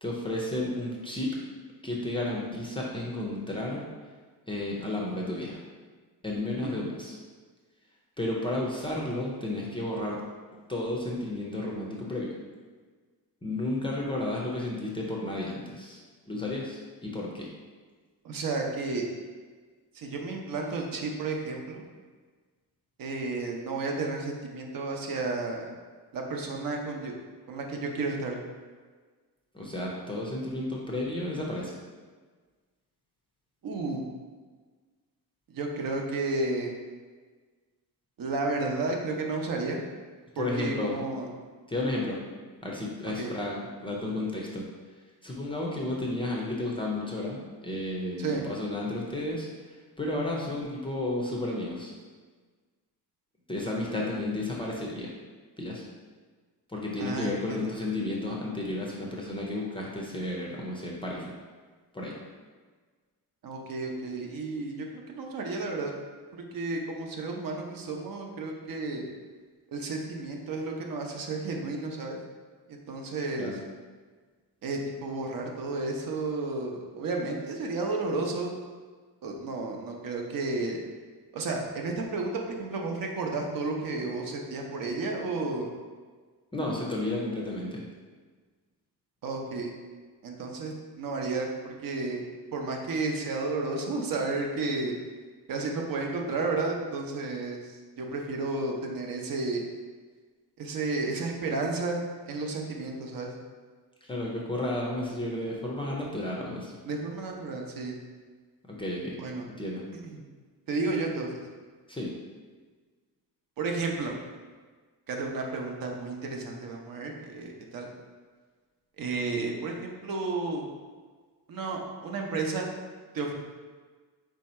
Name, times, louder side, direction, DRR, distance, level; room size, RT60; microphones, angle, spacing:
voice 1, 0.0-1.4 1.8-3.8 4.5-5.6 6.2-7.2 8.2-10.2 10.7-12.3 13.4-17.5 29.5-31.7 40.4-41.0 41.7-42.2 42.6-43.6 43.8-44.6 45.2-49.5 50.0-51.9 53.5-55.1 55.6-55.8 56.7-61.3 61.9-62.2 73.4-73.6 86.5-87.8 104.1-106.7 108.7-109.1 109.6-109.8 111.9-112.1, left 1 dB, 15° left, -3 dB, 0.4 m, -32 dB
voice 2, 18.2-19.1 19.9-21.8 23.0-25.7 26.1-27.1 27.5-28.4 33.6-34.0 35.5-36.7 38.2-39.8 40.4-41.3 43.0-43.3 48.2-48.4 57.0-57.7 63.4-65.9 66.3-69.1 69.7-72.2 72.7-73.5 74.6-78.6 79.2-80.8 81.3-85.7 89.2-89.7 90.2-92.2 92.5-95.0 95.5-99.6 100.6-103.3 106.8-107.9 109.2-109.4 110.0-110.2 110.7-111.4 113.6-114.1 115.1-117.9 119.0-120.7 121.5-122.7 123.1-123.3, right 3 dB, 60° right, 1 dB, 0.7 m, -32 dB
4.5 x 2.8 x 4.2 m, 1.5 s
wide cardioid pair, 165°, 39 cm